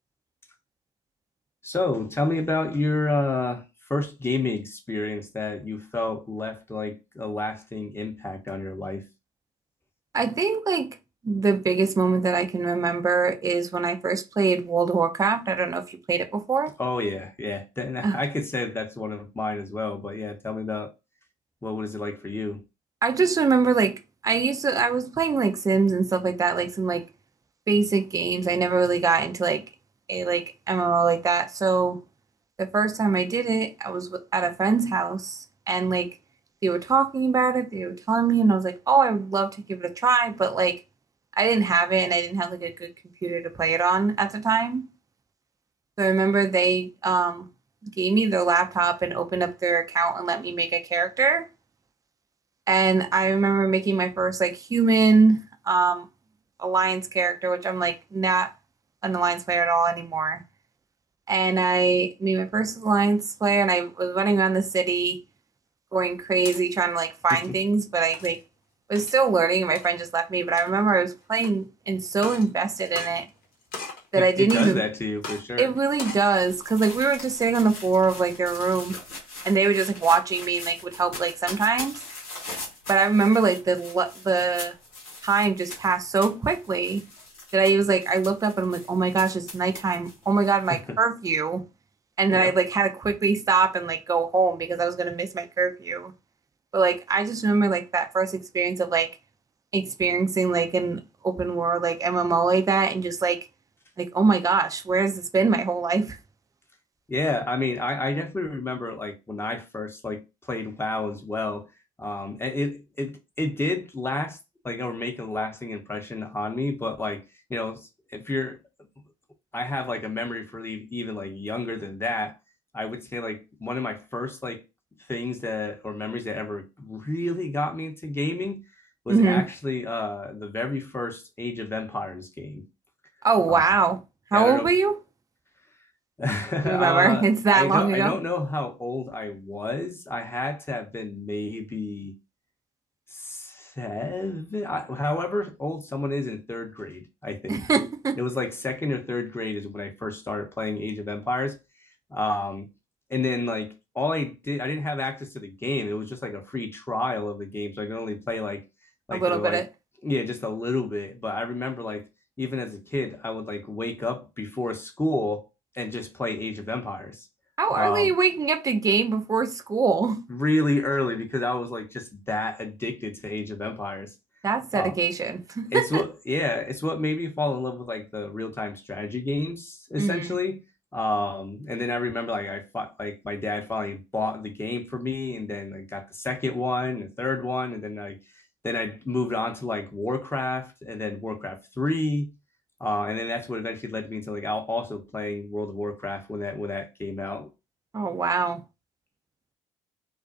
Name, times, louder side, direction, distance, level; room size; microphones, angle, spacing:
voice 1, 1.6-3.6 3.9-9.0 16.8-20.9 21.6-22.6 67.3-67.4 74.1-75.7 90.7-91.0 92.3-92.5 107.1-111.7 112.0-114.4 114.6-117.2 117.5-118.6 119.5-122.3 122.7-124.6 125.1-128.6 129.1-132.6 133.5-133.7 134.3-134.7 136.2-137.2 137.5-142.1 143.1-147.6 148.2-151.6 152.1-152.7 153.1-158.6 159.1-159.6 160.0-162.1 162.4-165.5 165.7-167.3 167.7-168.1 170.3-174.1 174.7-174.9 175.7-180.6 180.9-188.2 188.6-192.3 192.8-197.5, left 2 dB, 15° left, 0.7 m, -30 dB
voice 2, 10.1-11.0 11.2-16.7 18.0-18.2 23.0-27.1 27.7-29.6 30.1-32.0 32.6-36.1 36.6-40.8 41.4-42.9 43.2-44.9 46.0-47.5 48.0-51.5 52.7-56.1 56.6-58.5 59.0-60.4 61.3-65.2 65.9-68.4 68.9-73.3 74.1-74.8 75.6-79.0 79.4-82.0 82.9-84.7 85.2-87.1 87.5-91.6 92.2-96.1 96.7-99.1 99.7-103.5 104.0-106.2 129.1-129.5 133.2-134.0 134.3-135.0 136.6-138.2 147.5-148.2 159.1-159.7 167.6-170.2 174.4-176.0 180.0-180.4 197.9-198.6, right 4 dB, 20° right, 0.4 m, -23 dB
sound 1, 66.1-66.6 67.1-67.5 68.1-68.4 69.0-69.2 69.8-69.9 70.5-70.9 71.4-71.5 72.1-72.5 72.8-73.4 73.7-74.1 74.5-74.8 75.2-75.4 75.9-76.3, left 4 dB, 60° left, 0.8 m, -36 dB
sound 2, 75.7-90.8, left 2 dB, 90° left, 0.9 m, -41 dB
2.4 x 2.2 x 2.4 m
hypercardioid pair, 55°, 17 cm